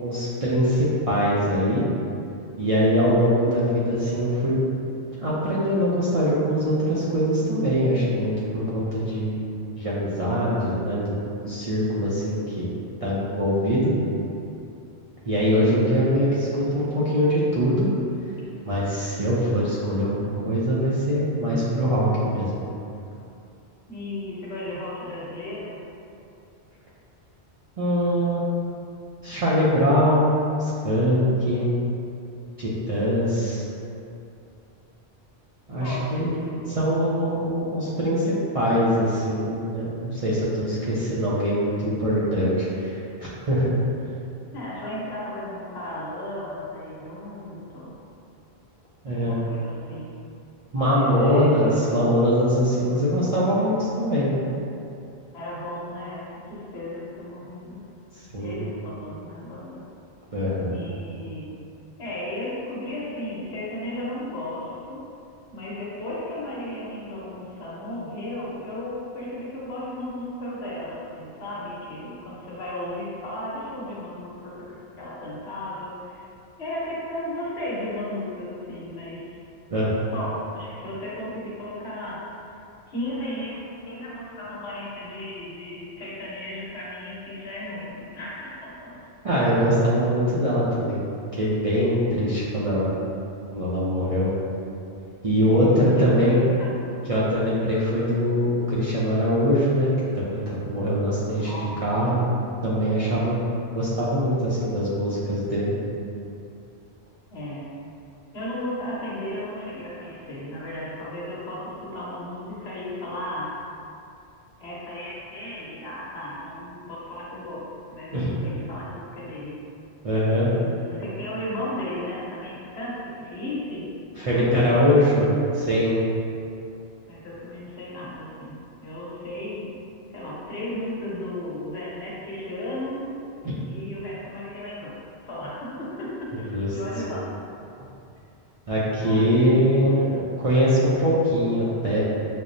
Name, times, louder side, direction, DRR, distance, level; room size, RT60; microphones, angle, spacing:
voice 1, 0.0-1.8 2.6-4.6 5.2-9.4 9.8-12.7 13.0-13.9 15.3-17.9 18.6-22.5 27.8-28.4 29.2-31.7 32.6-33.6 35.7-36.3 36.7-43.7 49.0-49.4 50.7-54.3 58.3-58.7 60.3-60.7 79.7-80.1 89.2-91.0 91.3-92.9 93.5-94.3 95.2-96.4 97.1-102.2 102.6-103.4 103.7-105.8 118.1-118.3 120.0-120.5 124.2-125.3 125.5-126.0 133.4-133.6 136.5-136.7 138.7-142.0, equal, 45° right, -9 dB, 0.5 m, -22 dB
voice 2, 23.9-25.8 35.7-36.8 44.5-47.9 49.0-50.1 50.9-52.1 52.8-53.0 55.3-57.8 58.4-59.8 60.7-61.5 62.0-65.0 65.5-74.7 75.0-76.2 76.6-79.4 80.1-82.2 82.9-88.7 95.4-96.8 101.4-101.6 107.3-107.6 108.3-113.5 114.6-117.6 117.9-119.5 120.3-123.9 124.1-125.1 127.1-129.7 130.1-133.0 133.6-135.0 135.2-137.3 139.0-139.7, left 1 dB, 70° left, -7 dB, 1.1 m, -35 dB
6.0 x 2.0 x 2.5 m, 2.6 s
omnidirectional pair, 1.1 m